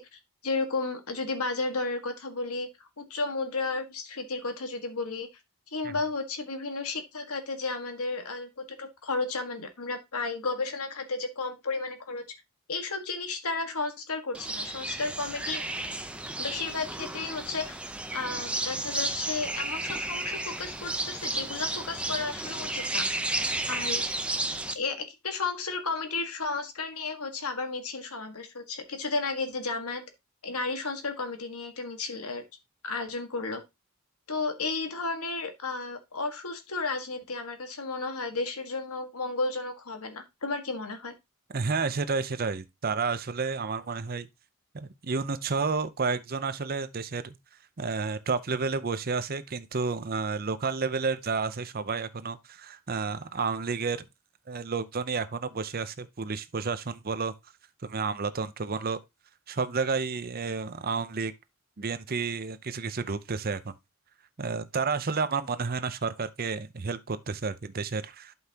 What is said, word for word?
যেরকম যদি বাজার দরের কথা বলি, উচ্চ মুদ্রার স্ফীতির কথা যদি বলি, হুম, কিংবা হচ্ছে বিভিন্ন শিক্ষা খাতে যে আমাদের আহ, কতটুকু খরচ আমাদের আমরা পাই, গবেষণা খাতে যে কম পরিমাণে খরচ, এইসব জিনিস তারা সংস্কার করছে না। সংস্কার কমিটি বেশিরভাগ ক্ষেত্রেই হচ্ছে আহ দেখা যাচ্ছে এমন সব সমস্যা ফোকাস করতেছে যেগুলো ফোকাস করা আসলে উচিত না। আর এ- এক একটা সংস্কার কমিটির সংস্কার নিয়ে হচ্ছে আবার মিছিল সমাবেশ হচ্ছে। কিছুদিন আগে যে জামায়াত এই নারী সংস্কার কমিটি নিয়ে একটা মিছিলের আয়োজন করলো। তো এই ধরনের আহ অসুস্থ রাজনীতি আমার কাছে মনে হয় দেশের জন্য মঙ্গলজনক হবে না। তোমার কি মনে হয়? হ্যাঁ, সেটাই সেটাই। তারা আসলে আমার মনে হয় ইউনূস সহ কয়েকজন আসলে দেশের টপ লেভেলে বসে আছে, কিন্তু লোকাল লেভেলের যা আছে সবাই এখনো আহ, আওয়ামী লীগের আহ, লোকজনই এখনো বসে আছে। পুলিশ প্রশাসন বলো, তুমি আমলাতন্ত্র বলো, সব জায়গায় আহ, আওয়ামী লীগ, বিএনপি কিছু কিছু ঢুকতেছে এখন। আহ, তারা আসলে আমার মনে হয় না সরকারকে হেল্প করতেছে আর কি দেশের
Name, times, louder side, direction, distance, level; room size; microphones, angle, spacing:
voice 1, 0.0-5.3 5.7-12.2 12.7-15.6 16.4-17.8 18.1-23.2 23.7-24.0 24.7-30.0 30.4-32.4 32.8-33.6 34.3-41.1, left 3 dB, 80° left, 1.7 m, -33 dB
sound 1, 14.3-24.8, right 2 dB, 5° right, 0.7 m, -32 dB
voice 2, 41.5-44.3 44.7-47.3 47.8-54.0 54.5-57.3 57.8-59.0 59.5-61.3 61.8-63.7 64.4-68.3, right 4 dB, 40° right, 0.6 m, -31 dB
11.5 x 5.5 x 2.9 m
head